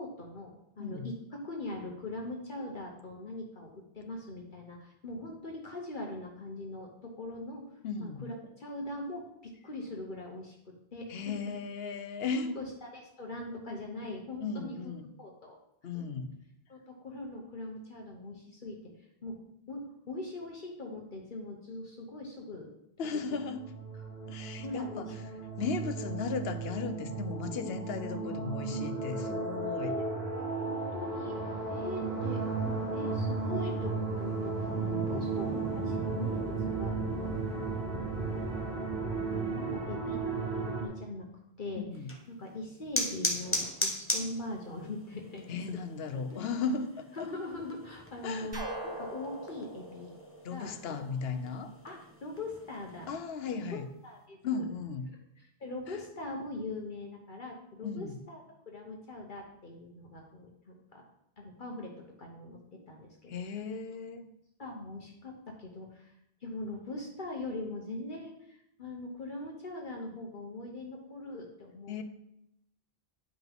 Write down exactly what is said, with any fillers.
ートも、あの、うん。一角にあるクラムチャウダーと何かを売ってますみたいな、もう本当にカジュアルな感じのところの、あのクうん。ラムチャウダーもびっくりするぐらい美味しくって、へちゃんえ。としたレストランとかじゃない、本当にフードうんコートうん。うん。のところのクラムチャウダーも美味しすぎて、もう、お、美味しい美味しいと思って、でもず、すごいすぐ食べきれるぐらい美やっぱ味しくて。名物になるだけあるんですね。もう街全体でどこでも美味しいってすごい。いや、本当に、えーって、えーすごいと思ったのが、ボストンの街の名物が、エビ、じゃなくて、うん。なんか伊勢エビのボストンバージョンみたいなやえー、なつ。んだろう。あの、なんか大きいエビロブスが、ターみたいな。あ、ロブスターだ。ああ、はいロブスはい。ターでうす。んうん。でロブスターも有名だから、ロブスうん。ターとクラムチャウダーっていうのが、こう、なんか、あの、パンフレットとかにも載ってたんですけへど、え。ロブスターも美味しかったけど、でもロブスターよりも全然、あの、クラムチャウダーの方が思い出に残るって思う。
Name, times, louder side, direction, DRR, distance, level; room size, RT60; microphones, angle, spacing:
voice 1, 0.0-7.6 8.0-10.6 10.9-11.2 12.3-12.6 12.9-14.9 15.2-15.6 15.9-16.0 16.7-19.3 19.7-22.7 24.6-25.0 27.4-27.7 28.6-28.8 29.7-30.0 30.7-37.5 37.9-38.4 39.0-40.2 40.7-41.3 41.6-41.8 42.3-45.5 46.3-46.4 47.2-50.1 50.5-51.0 51.8-53.1 53.5-54.6 55.4-58.4 58.7-61.0 61.4-62.6 62.9-63.3 64.6-66.2 66.4-72.0, left 2 dB, 50° left, 0 dB, 1.2 m, -41 dB
voice 2, 0.8-1.1 7.8-8.2 11.1-12.5 14.4-15.1 15.8-16.3 23.0-23.7 24.3-25.2 25.6-30.0 34.8-35.2 41.8-42.1 45.5-47.3 48.2-48.5 50.4-51.7 53.1-53.9 54.4-55.1 55.9-56.0 57.8-58.2 63.3-64.3 71.9-72.0, left 5 dB, 70° left, 9 dB, 1.0 m, -36 dB
sound 1, 23.3-40.9, right 4 dB, 75° right, 1.8 m, -34 dB
sound 2, 41.9-53.1, left 1 dB, 15° left, 1.1 m, -39 dB
sound 3, 48.5-51.3, right 1 dB, 25° right, 1.0 m, -41 dB
10.0 x 5.9 x 3.6 m, 0.79 s
omnidirectional pair, 1.1 m